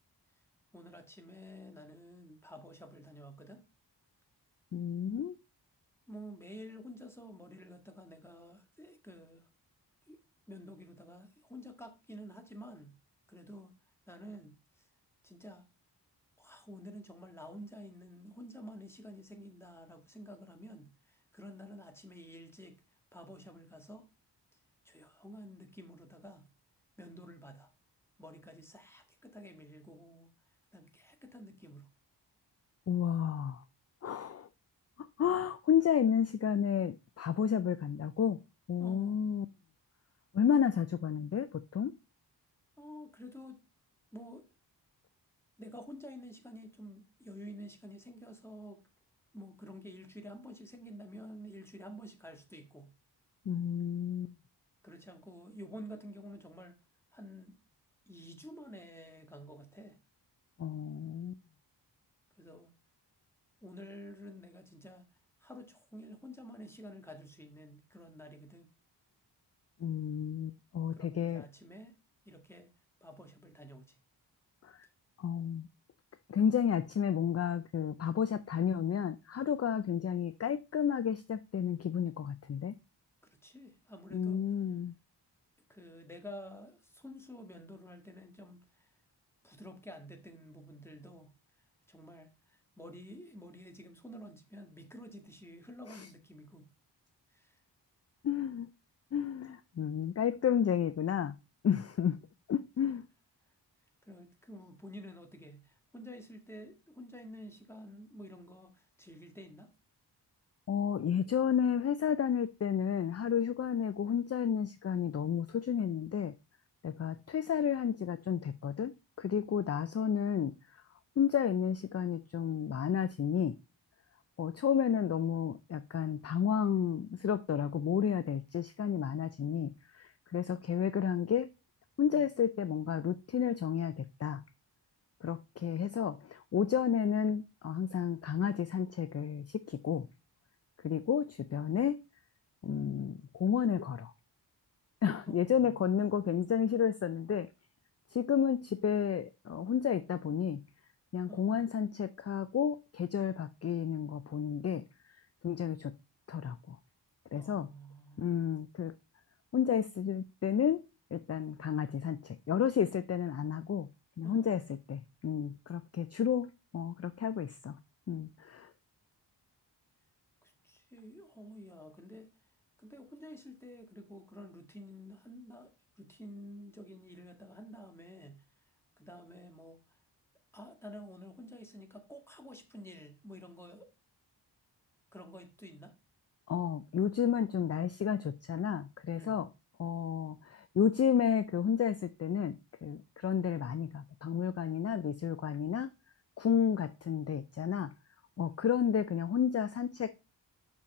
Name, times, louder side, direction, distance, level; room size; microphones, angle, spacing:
voice 1, 0.7-3.6 6.1-9.5 10.1-10.2 10.5-13.0 13.3-13.7 14.1-14.5 14.8-14.9 15.2-15.6 16.4-22.8 23.1-24.1 24.8-26.5 27.0-27.7 28.2-30.3 30.7-31.9 38.8-39.2 42.8-43.6 44.1-44.5 45.6-48.8 49.3-52.9 54.8-56.8 57.1-57.5 58.1-60.0 62.4-62.7 63.6-65.1 65.4-68.7 70.9-72.0 72.2-72.7 73.0-74.0 83.2-84.5 85.7-88.9 89.4-91.3 91.9-96.7 97.3-97.6 104.0-109.7 132.0-132.2 145.3-145.8 151.3-151.6 157.3-158.3 164.2-164.6 170.4-172.3 172.8-178.4 179.0-179.8 180.5-183.9 185.1-185.9 189.2-189.3, equal, 5° left, 1.6 m, -50 dB
voice 2, 4.7-5.3 32.9-33.6 34.0-34.5 35.0-38.4 38.7-39.5 40.3-41.9 53.5-54.3 60.6-61.4 69.8-71.4 74.6-74.7 75.2-75.7 76.3-82.8 84.1-84.9 95.9-96.1 98.2-98.7 99.1-101.4 101.6-102.2 102.5-103.0 110.7-116.3 116.8-120.6 121.2-123.6 124.4-131.5 132.0-134.4 135.2-140.1 140.8-142.0 142.6-144.1 145.0-147.5 148.1-150.6 151.1-154.8 155.4-156.0 156.3-156.8 157.3-157.7 158.2-158.9 159.5-160.9 161.1-163.9 164.2-167.8 168.1-168.7 186.5-189.5 189.8-195.9 196.4-197.9 198.4-200.1, left 8 dB, 35° left, 0.4 m, -31 dB
6.3 x 5.8 x 4.2 m
cardioid pair, 75°, 42 cm